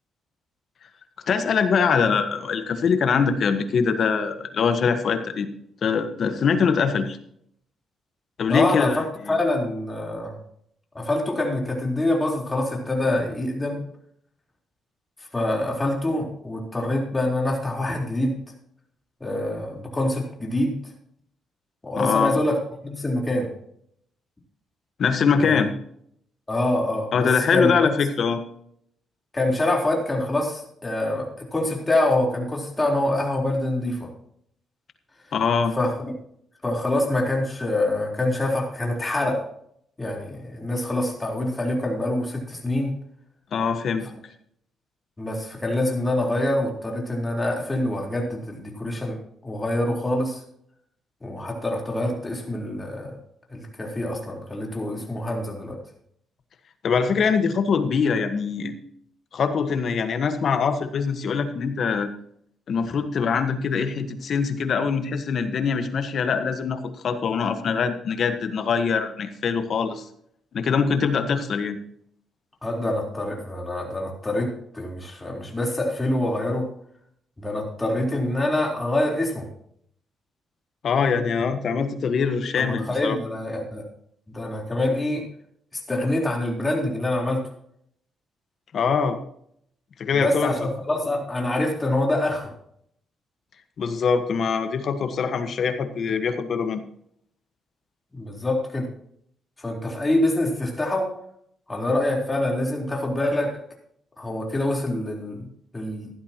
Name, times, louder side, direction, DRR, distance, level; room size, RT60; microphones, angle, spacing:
voice 1, 1.3-5.5 5.8-7.2 8.4-9.0 9.3-9.4 22.0-22.4 25.0-25.7 27.1-28.4 35.3-35.7 43.5-44.0 56.8-58.8 59.3-62.1 62.7-70.0 70.5-71.8 80.8-83.2 88.7-89.2 90.0-90.6 93.8-96.8, left 6 dB, 55° left, 8 dB, 1.4 m, -23 dB
voice 2, 8.5-8.9 9.3-10.3 10.9-13.8 15.3-18.4 19.2-20.7 21.8-22.6 22.8-23.5 25.4-25.6 26.5-27.7 29.3-34.1 35.8-36.1 36.6-39.4 40.0-42.9 45.2-49.2 49.4-50.4 51.2-53.2 53.5-55.8 72.6-76.7 77.4-79.5 82.6-83.8 84.3-85.2 85.7-87.4 90.1-92.5 98.1-98.9 99.6-101.1 101.7-103.6 104.2-105.5 105.7-106.1, left 1 dB, 20° left, -1 dB, 4.0 m, -25 dB
15.5 x 11.5 x 3.0 m, 0.69 s
cardioid pair, 90°, 0 cm